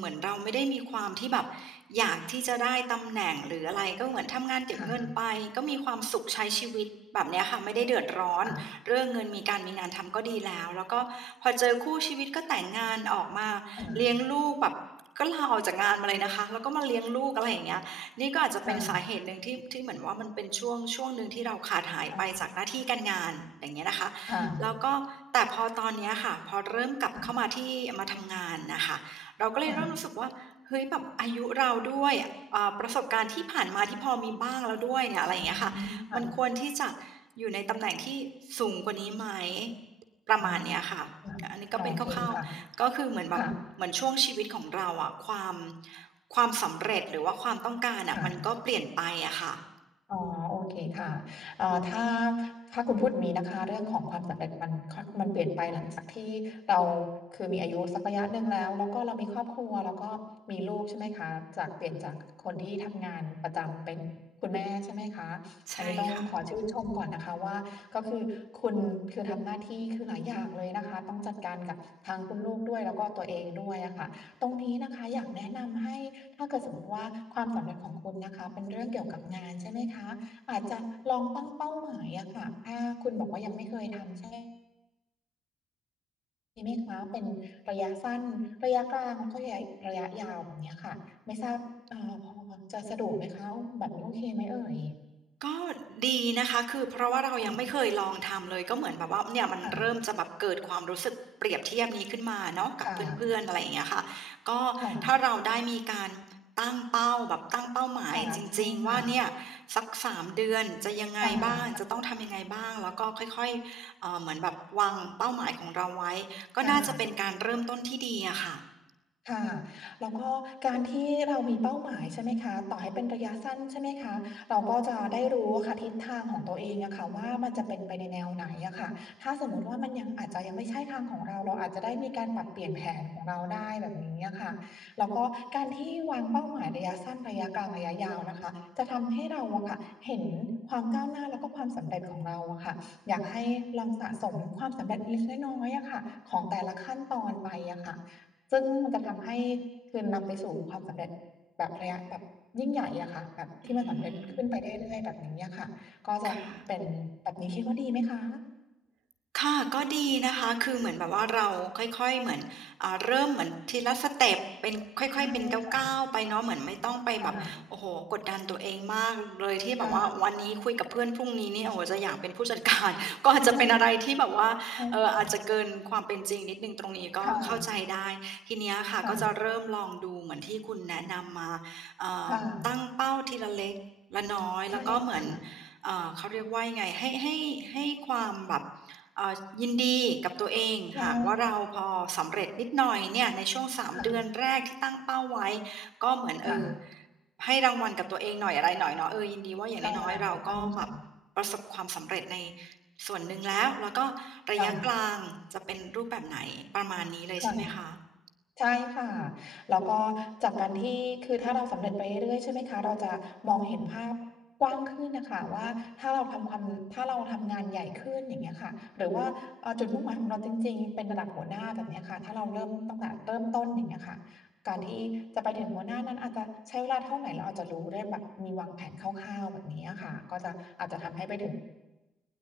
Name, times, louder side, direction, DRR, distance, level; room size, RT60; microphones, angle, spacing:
voice 1, 0.0-6.9 7.1-14.7 15.2-39.8 40.3-41.1 41.5-43.4 43.8-49.6 65.7-66.3 95.4-101.1 101.4-102.7 103.0-106.2 106.6-118.6 153.6-154.4 156.2-156.6 159.3-183.7 184.1-196.7 197.4-200.9 201.4-208.0, right 8 dB, 90° right, 10 dB, 2.4 m, -31 dB
voice 2, 4.7-5.1 8.4-8.6 13.8-14.1 18.6-19.0 22.1-22.5 24.3-24.7 27.1-27.3 29.7-29.9 35.4-36.3 40.4-40.7 41.2-41.4 41.8-42.5 43.3-43.6 48.1-48.3 50.1-60.2 60.5-62.2 62.4-64.1 64.4-71.7 72.0-84.5 86.6-91.0 91.3-91.6 91.9-94.9 97.4-97.6 99.6-99.9 102.8-103.2 104.8-105.1 108.1-109.1 111.2-111.6 116.6-117.0 119.3-148.2 148.5-149.6 149.9-151.1 151.6-152.2 152.5-154.1 154.4-156.4 156.7-157.1 157.4-158.4 165.1-165.9 167.2-167.5 169.8-170.1 173.3-173.7 174.8-175.3 177.2-177.6 179.0-179.3 182.3-182.7 184.7-185.4 190.9-191.5 193.9-194.2 196.4-196.7 199.8-200.7 204.6-204.9 207.4-207.7 208.6-214.1 214.6-231.5, left 4 dB, 60° left, 4 dB, 5.9 m, -34 dB
21.0 x 20.5 x 8.3 m, 0.97 s
cardioid pair, 90°, 0 cm